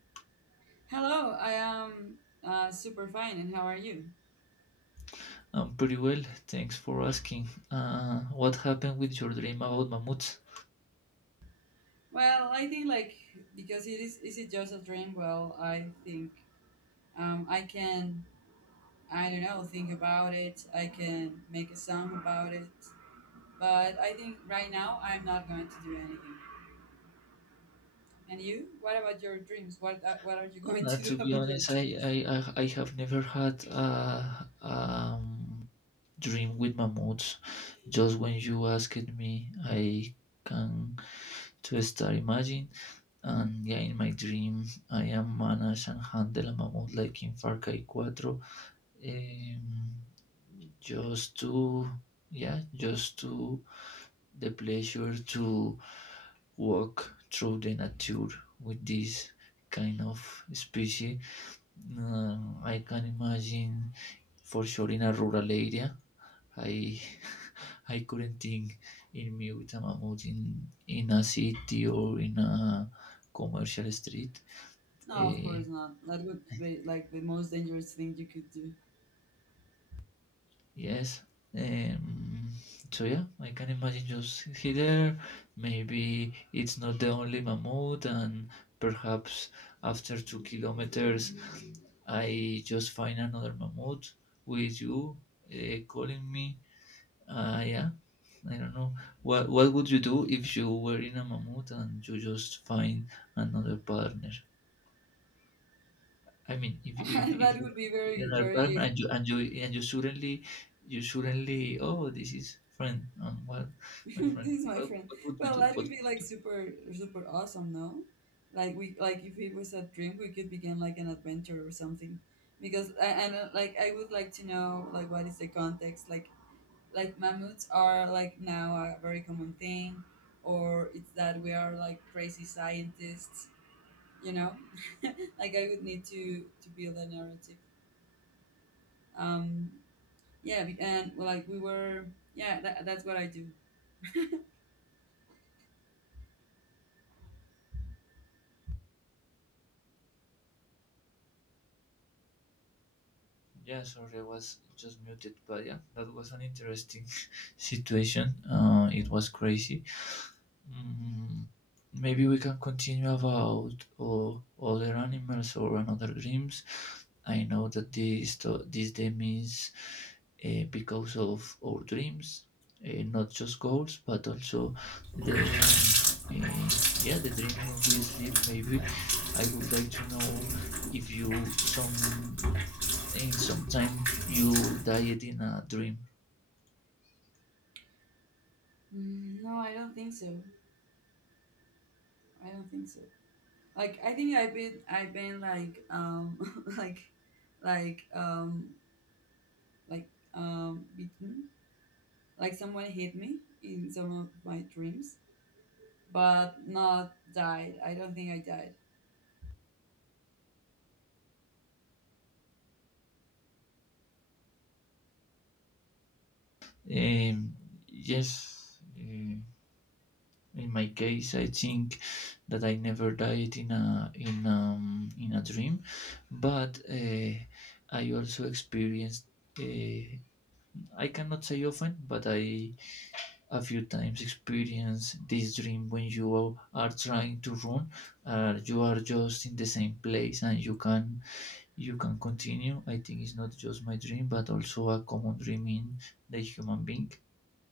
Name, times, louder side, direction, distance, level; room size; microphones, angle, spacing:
voice 1, 0.9-2.2 2.4-4.1 12.1-16.3 17.1-18.2 18.7-18.8 19.0-27.4 28.3-31.9 75.1-78.7 107.0-108.9 114.1-118.1 118.5-122.2 122.6-126.6 126.9-130.1 130.4-137.4 139.1-139.8 140.4-143.5 144.0-144.4 147.7-147.8 188.9-190.6 192.4-193.1 193.7-197.1 197.6-198.7 199.9-200.0 200.3-201.5 202.4-205.1 205.8-208.7, right 4 dB, 90° right, 0.7 m, -34 dB
voice 2, 5.1-10.6 30.8-35.6 36.2-40.1 40.5-48.7 49.0-50.1 50.5-52.0 52.3-54.1 54.3-56.3 56.6-64.2 64.5-65.9 66.2-74.7 75.1-75.6 80.8-81.2 81.5-94.1 94.5-95.2 95.5-96.5 96.9-97.0 97.3-97.9 98.4-104.4 106.5-107.5 108.2-114.3 114.8-114.9 115.2-115.5 115.8-115.9 153.5-160.3 160.6-161.4 161.9-170.2 170.4-172.4 172.8-176.0 176.3-182.5 183.1-186.0 216.6-219.5 220.5-229.2 229.6-230.2 230.7-247.2, left 1 dB, 30° left, 0.7 m, -34 dB
Water tap faucet, 174.7-174.8 175.0-185.1, right 1 dB, 10° right, 1.8 m, -31 dB
3.1 x 2.5 x 3.2 m
head